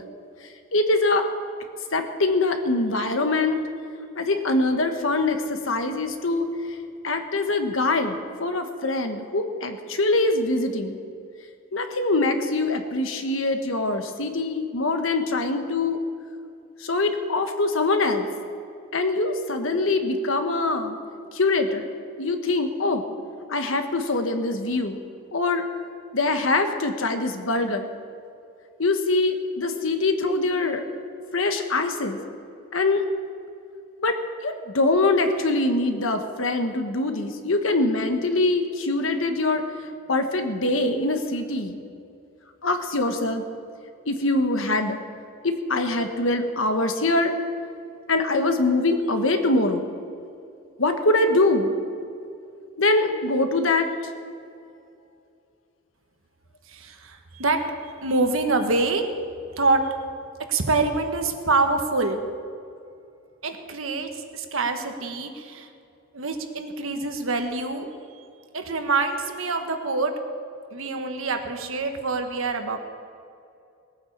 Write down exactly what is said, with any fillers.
It is a accepting the environment. I think another fun exercise is to act as a guide for a friend who actually is visiting. Nothing makes you appreciate your city more than trying to show it off to someone else. And you suddenly become a curator. You think, oh, I have to show them this view, or they have to try this burger. You see the city through their fresh eyes, and but you don't actually need the friend to do this. You can mentally curate it your perfect day in a city. Ask yourself, if you had if I had twelve hours here and I was moving away tomorrow, what could I do? Then go to that. That moving away thought experiment is powerful. It creates scarcity which increases value. It reminds me of the quote, we only appreciate what we are about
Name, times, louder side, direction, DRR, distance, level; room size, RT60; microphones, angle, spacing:
voice 1, 0.7-1.3 1.9-3.7 4.2-6.5 7.0-11.0 11.7-16.0 16.8-18.3 18.9-21.0 21.3-21.9 22.2-23.0 23.5-25.0 25.3-25.7 26.1-27.9 28.8-30.8 31.3-32.2 32.7-33.0 34.0-39.7 40.1-41.8 42.6-43.4 44.1-45.0 45.4-47.3 48.1-49.9 50.8-51.7 52.8-53.9, left 2 dB, 70° left, 6 dB, 1.3 m, -23 dB
voice 2, 56.7-59.0 59.6-59.9 60.5-62.2 63.4-65.7 66.1-67.9 68.2-68.3 68.5-70.1 70.7-72.8, right 3 dB, 80° right, 5 dB, 1.5 m, -25 dB
18.5 x 9.1 x 7.2 m, 2.5 s
head